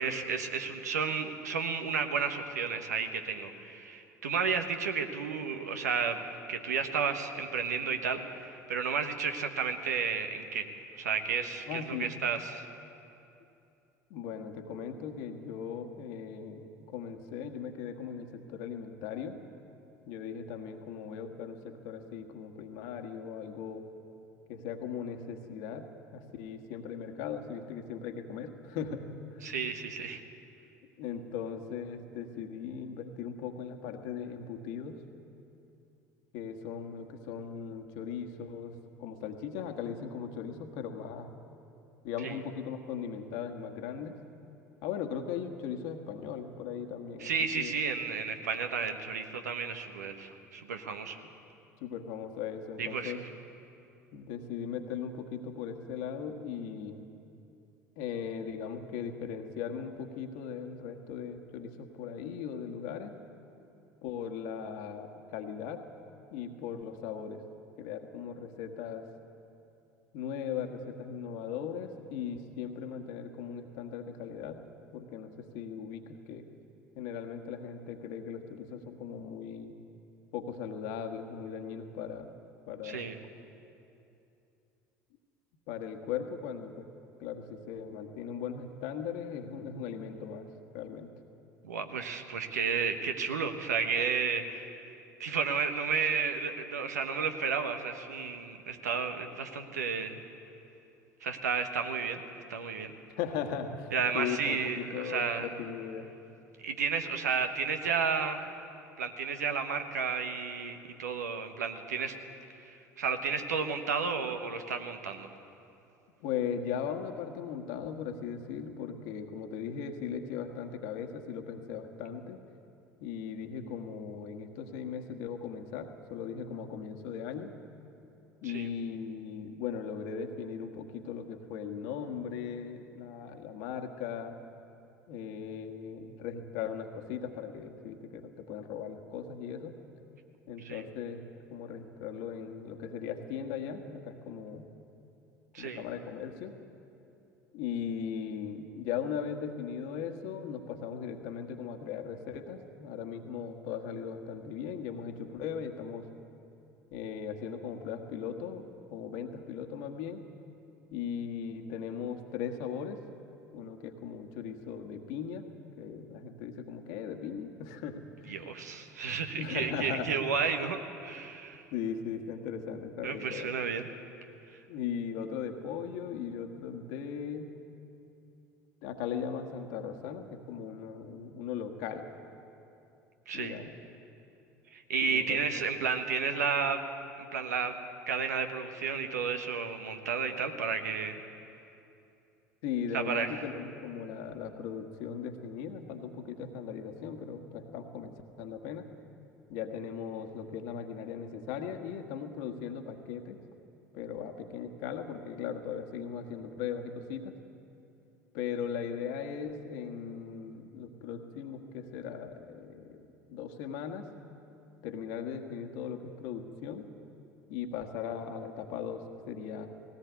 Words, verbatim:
es, es, es, son, son unas buenas opciones ahí que tengo. Tú me habías dicho que tú, o sea, que tú ya estabas emprendiendo y tal, pero no me has dicho exactamente en qué. O sea, qué es, qué Ah, es lo que sí. estás... Bueno, te comento que yo eh, comencé, yo me quedé como en el sector alimentario. Yo dije también como voy a buscar un sector así como primario, algo que sea como necesidad, así siempre hay mercado, así viste que siempre hay que comer. Sí, sí, sí. Entonces decidí invertir un poco en la parte de embutidos, que son lo que son chorizos, como salchichas, acá le dicen como chorizos, pero más, digamos, un Sí. poquito más condimentadas y más grandes. Ah, bueno, creo que hay un chorizo español por ahí también, Sí, así sí, sí, que en, en España también el chorizo también es súper súper famoso. súper famosa eso. Sí, pues Entonces decidí meterle un poquito por ese lado y eh, digamos que diferenciarme un poquito del resto de chorizos por ahí o de lugares por la calidad y por los sabores. Crear como recetas nuevas, recetas innovadoras y siempre mantener como un estándar de calidad, porque no sé si ubicas que generalmente la gente cree que los chorizos son como muy poco saludables, muy dañinos para, para, sí. para el cuerpo, cuando, pues, claro, si se mantienen buenos estándares, es un, es un alimento más, realmente. Buah, pues, pues qué, qué chulo. O sea, que... Tipo, no me, no me, no, o sea, no me lo esperaba. O sea, es un, está, es bastante, o sea, está, está muy bien, está muy bien. Y además Sí, fue un sí, o poquito sea, creativa mi idea. y tienes, o sea, tienes ya, en plan, tienes ya la marca y, y todo, en plan, lo tienes, o sea, lo tienes todo montado o, o lo estás montando. Pues ya va una parte montada, por así decir, porque como te dije, sí le eché bastante cabeza, sí lo pensé bastante y dije como en estos seis meses debo comenzar, eso lo dije como a comienzo de año Sí, y bueno, logré definir un poquito lo que fue el nombre, la, la marca, eh, registrar unas cositas para que, si viste que no te pueden robar las cosas y eso. sí, Entonces es como registrarlo en lo que sería Hacienda ya, acá es como, como sí, Cámara de Comercio. Y ya una vez definido eso, nos pasamos directamente como a crear recetas. Ahora mismo todo ha salido bastante bien, ya hemos hecho pruebas y estamos eh, haciendo como pruebas piloto, como ventas piloto más bien. Y tenemos tres sabores, uno que es como un chorizo de piña, que la gente dice como, ¿qué? ¿De piña? Dios, qué, qué, qué guay, ¿no? Sí, sí, está interesante, está Eh, Pues rico suena ese. bien. Y otro de pollo y otro de, acá le llaman Santa Rosana, que es como uno, uno local, Sí. digamos. Y Y tienes, en entonces, plan, tienes la, en plan, la cadena de producción y todo eso montada y tal para que, sí, o de sea, para, momento tenemos como la, la producción definida, falta un poquito de estandarización, pero pues estamos comenzando apenas. Ya tenemos lo que es la maquinaria necesaria y estamos produciendo paquetes, pero a pequeña escala, porque claro, todavía seguimos haciendo pruebas y cositas. Pero la idea es en los próximos, ¿qué será? Eh, dos semanas, terminar de definir todo lo que es producción y pasar a, a la etapa dos que sería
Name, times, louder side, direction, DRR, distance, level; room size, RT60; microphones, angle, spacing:
voice 1, 0.0-6.2 6.5-10.7 11.0-12.7 29.4-30.2 42.2-42.4 47.2-51.2 52.8-53.1 82.8-83.2 91.6-94.7 95.2-100.2 101.2-102.2 102.5-102.9 103.9-105.5 106.6-108.5 109.0-112.1 112.5-115.3 128.4-128.7 140.6-140.8 145.5-145.8 168.3-171.6 173.0-173.9 183.3-183.6 184.7-186.8 187.2-187.7 188.1-191.2 192.9-193.4, right 5 dB, 80° right, 7 dB, 1.2 m, -32 dB
voice 2, 11.7-12.1 14.1-19.4 20.0-23.8 24.5-29.5 31.0-35.0 36.3-41.3 42.0-44.2 44.8-47.7 51.2-51.3 51.8-53.2 54.1-57.1 58.0-63.1 64.0-65.8 66.3-67.4 67.8-69.0 70.1-74.6 74.9-76.4 76.9-79.7 80.3-82.3 82.7-83.1 85.7-86.9 87.2-90.5 90.7-91.1 103.2-106.1 116.2-122.4 123.0-127.5 128.4-134.3 135.1-139.8 140.5-141.2 141.5-144.7 145.6-146.5 147.5-156.1 156.9-160.2 160.9-163.0 163.5-165.5 165.8-168.5 169.3-170.1 171.7-173.5 174.7-177.6 178.8-182.1 183.3-183.7 185.1-185.6 192.6-198.9 199.5-203.4 203.9-207.3 208.3-214.1 214.8-216.9 217.5-219.7, left 7 dB, 65° left, 5 dB, 1.6 m, -38 dB
18.5 x 18.0 x 8.1 m, 2.7 s
hypercardioid pair, 65°, 9 cm